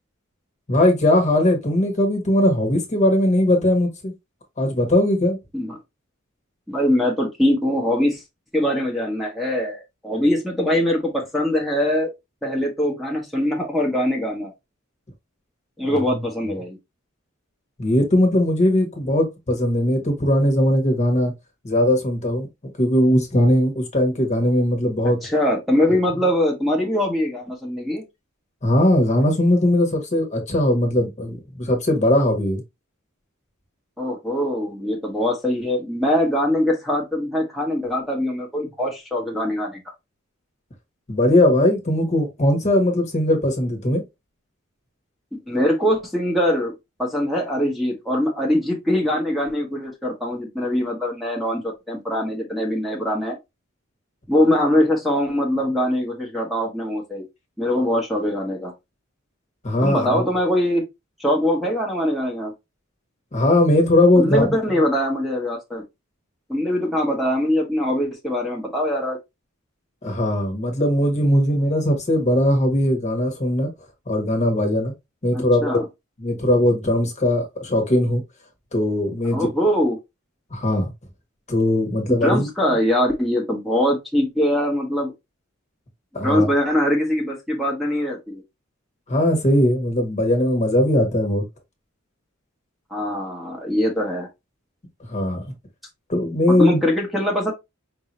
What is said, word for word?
भाई क्या हाल है? तुमने कभी तुम्हारे हॉबीज के बारे में नहीं बताया मुझसे। आज बताओगे क्या? भाई मैं तो ठीक हूँ। हॉबीज के बारे में जानना है? हॉबीज में तो भाई मेरे को पसंद है, पहले तो गाना सुनना और गाने गाना मेरे को बहुत हाँ, पसंद है भाई। ये तो मतलब मुझे भी बहुत पसंद है। मैं तो पुराने जमाने के गाना ज्यादा सुनता हूँ, क्योंकि उस गाने उस टाइम के गाने में मतलब बहुत। अच्छा, तुम्हें भी मतलब तुम्हारी भी हॉबी है गाना सुनने की? हाँ, गाना सुनना तो मेरा सबसे अच्छा हो, मतलब सबसे बड़ा हॉबी है। ओहो, ये तो बहुत सही है। मैं गाने के साथ मैं खाने गाता भी हूँ, मेरे को भी बहुत शौक है गाने गाने का। बढ़िया भाई, तुमको कौन सा मतलब सिंगर पसंद है तुम्हें? मेरे को सिंगर पसंद है अरिजीत, और मैं अरिजीत के ही गाने गाने की कोशिश करता हूँ। जितने भी मतलब नए लॉन्च होते हैं, पुराने जितने भी नए पुराने हैं, वो मैं हमेशा सॉन्ग मतलब गाने की कोशिश करता हूँ अपने मुंह से ही। मेरे को बहुत शौक है गाने का। तुम हाँ बताओ, तुम्हें कोई शौक वोक है गाने वाने गाने का? हाँ, मैं थोड़ा बहुत तुमने गा। भी तो नहीं बताया मुझे अभी आज तक। तुमने भी तो कहाँ बताया मुझे अपने हॉबीज के बारे में, बताओ यार आज। हाँ मतलब मुझे मुझे मेरा सबसे बड़ा हॉबी है गाना सुनना और गाना बजाना। मैं थोड़ा अच्छा। बहुत मैं थोड़ा बहुत ड्रम्स का शौकीन हूँ। तो मैं जब ओहो, हाँ, तो मतलब ड्रम्स अरिजीत। का यार ये तो बहुत ठीक है यार। मतलब ड्रम्स हाँ बजाना हर किसी की बस की बात नहीं रहती। हाँ, सही है, मतलब बजाने में मज़ा भी आता है बहुत। हाँ, ये तो है। हाँ, तो और मैं। तुम्हें क्रिकेट खेलना पसंद?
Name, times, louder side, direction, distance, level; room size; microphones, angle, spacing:
voice 1, 0.7-4.1 4.6-5.4 15.9-16.0 17.8-21.3 21.6-22.5 22.8-25.2 28.6-32.6 41.1-44.0 59.6-60.3 63.3-64.4 70.0-73.7 74.1-74.9 75.2-75.8 76.2-78.2 78.7-79.5 80.5-80.9 81.5-82.7 86.1-86.5 89.1-91.4 95.1-95.4 96.1-96.8, left 1 dB, 35° left, 1.3 m, -19 dB
voice 2, 6.7-8.2 8.5-12.1 12.4-14.5 15.8-16.8 25.2-28.0 34.0-39.8 45.5-46.7 47.0-53.4 54.3-57.2 57.6-58.7 59.8-60.8 61.2-62.5 64.2-65.8 66.5-69.2 75.3-75.8 79.3-80.0 82.2-85.1 86.2-88.4 92.9-94.3 96.5-97.5, left 1 dB, ahead, 1.1 m, -22 dB
5.3 x 2.7 x 3.0 m
head